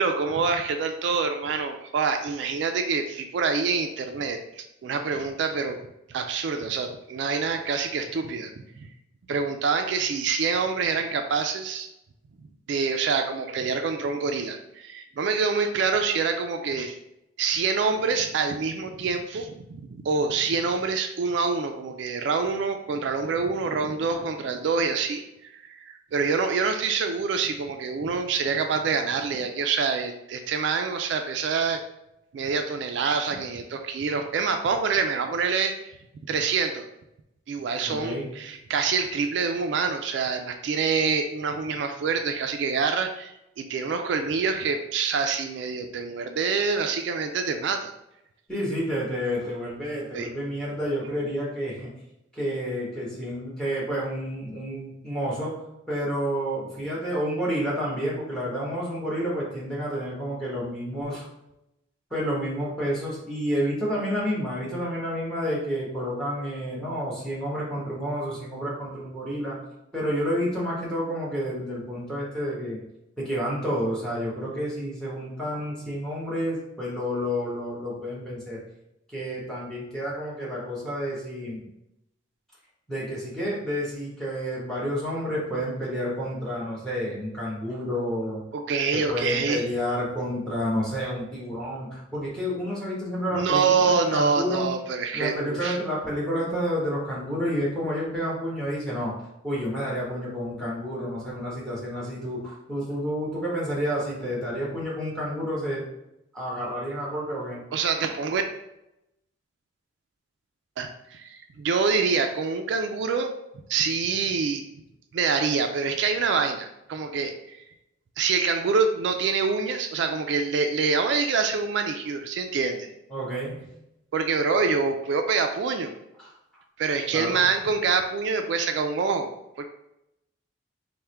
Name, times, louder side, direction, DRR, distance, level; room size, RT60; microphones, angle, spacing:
voice 1, 0.0-5.8 6.1-8.9 9.3-11.9 12.7-17.0 17.4-31.8 32.3-35.7 36.3-36.9 37.5-47.9 50.1-50.3 88.5-89.7 93.3-95.8 107.7-108.4 110.8-113.3 113.7-114.6 115.1-117.6 118.2-122.9 124.1-125.9 126.8-129.3 129.6-129.7, right 5 dB, 65° right, 6 dB, 0.3 m, -26 dB
voice 2, 37.9-38.3 48.5-51.9 52.3-55.6 55.9-61.2 62.1-69.6 69.9-72.8 73.2-78.6 79.1-81.6 82.9-88.4 88.9-93.6 94.1-94.7 95.1-99.1 99.4-105.8 106.3-107.6 123.1-123.6 126.2-126.3 127.1-127.4, equal, 5° left, -6 dB, 1.1 m, -30 dB
3.4 x 2.1 x 4.3 m, 0.86 s
head